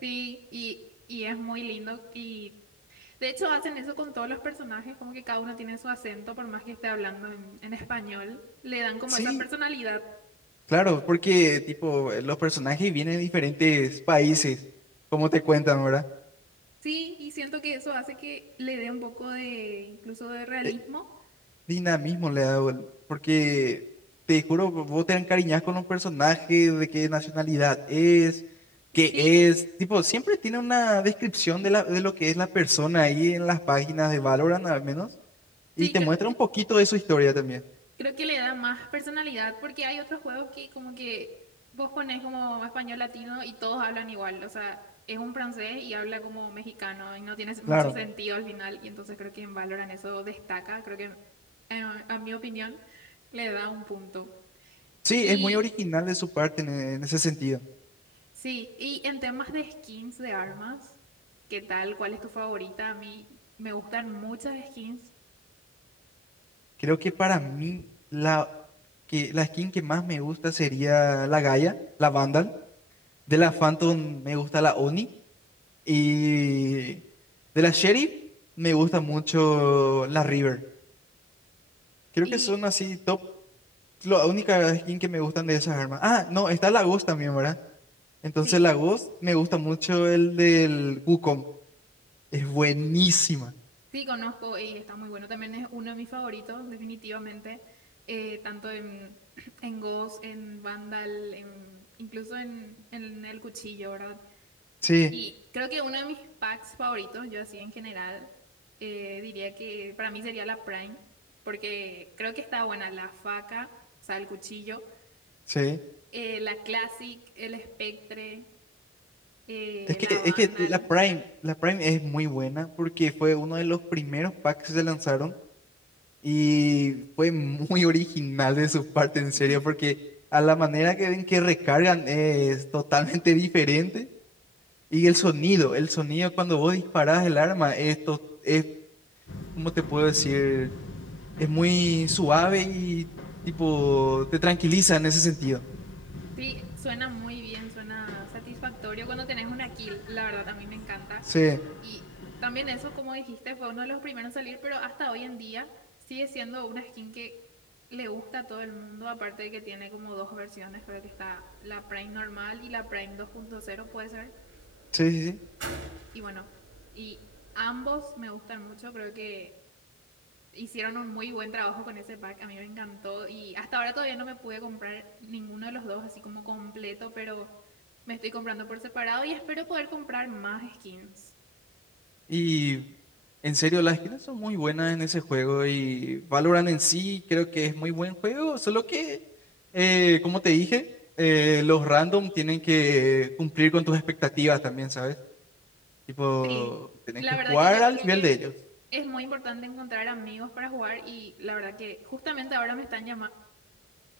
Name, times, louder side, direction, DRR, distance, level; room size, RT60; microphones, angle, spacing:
voice 1, 0.0-0.8 1.1-2.5 2.9-10.0 16.8-21.0 29.1-29.3 35.8-36.1 38.0-41.3 41.7-44.8 45.1-51.2 51.7-54.3 54.7-54.8 55.2-55.6 58.4-60.9 61.5-63.3 63.6-65.0 67.7-67.8 82.2-82.5 88.4-88.7 93.9-97.6 98.1-104.2 105.1-108.3 108.8-111.0 111.4-113.7 114.1-114.8 116.1-118.5 119.5-120.8 129.5-129.6 146.4-151.2 151.8-152.0 152.4-155.7 156.1-157.3 157.9-164.3 166.1-166.5 167.0-167.1 167.5-169.5 170.5-177.5 178.1-181.2 196.4-196.8 197.2-198.3 198.9-203.3, right 3 dB, 55° right, 3 dB, 3.2 m, -34 dB
voice 2, 9.1-9.4 10.7-14.6 15.1-16.0 21.7-23.8 24.3-28.4 28.9-35.1 35.8-37.6 47.7-47.9 55.0-57.6 66.8-67.8 68.1-68.5 69.1-71.7 72.0-72.5 73.3-75.1 75.9-77.0 77.5-78.1 78.6-80.6 82.2-83.2 84.0-87.6 88.2-91.4 92.3-93.5 104.8-105.1 115.5-115.8 119.9-125.3 126.2-129.9 130.3-134.1 134.9-138.2 138.4-138.7 139.6-140.7 141.4-143.0 143.6-145.6 151.3-151.6 164.9-165.4 182.3-182.9 183.4-189.2 189.7-190.8 191.2-195.1 196.2-197.2 197.5-198.5, left 1 dB, 10° left, 5 dB, 1.7 m, -24 dB
sound 1, 139.3-153.0, left 1 dB, 75° left, 1.7 m, -41 dB
sound 2, 160.7-168.0, right 2 dB, 70° right, 4.8 m, -47 dB
27.5 x 19.5 x 7.3 m, 0.69 s
head